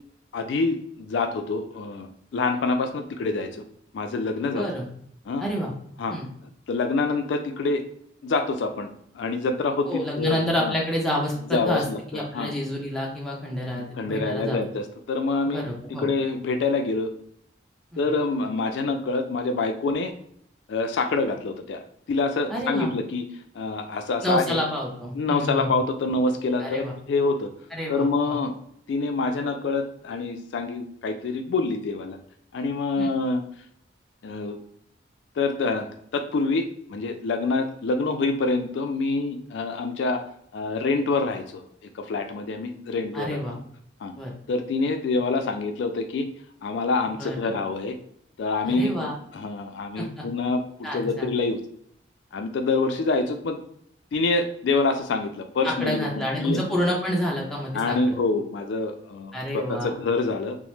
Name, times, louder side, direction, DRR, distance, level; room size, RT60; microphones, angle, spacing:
voice 1, 0.3-3.6 3.9-4.7 5.3-5.4 6.0-6.2 6.7-7.8 8.2-10.7 11.5-12.5 13.8-17.1 18.0-20.1 20.7-21.8 22.1-23.3 23.5-24.6 25.1-27.5 27.9-28.5 28.9-32.2 32.5-33.4 34.2-34.6 35.4-35.9 36.1-40.2 40.5-41.6 41.9-43.4 44.0-44.1 44.5-46.3 46.6-48.0 48.4-51.6 52.3-53.6 54.1-56.8 57.7-60.6, left 3 dB, 75° left, 6 dB, 0.3 m, -26 dB
voice 2, 4.5-4.9 5.4-5.7 6.1-6.3 9.9-11.8 12.1-14.6 15.5-16.1 22.5-22.9 24.2-25.7 26.6-26.9 27.7-28.4 33.0-33.1 43.1-43.6 44.2-44.3 47.2-47.6 48.6-49.1 50.0-50.3 50.8-51.3 55.6-58.2 59.3-59.9, equal, ahead, -3 dB, 0.6 m, -28 dB
2.8 x 2.0 x 3.1 m, 0.68 s
head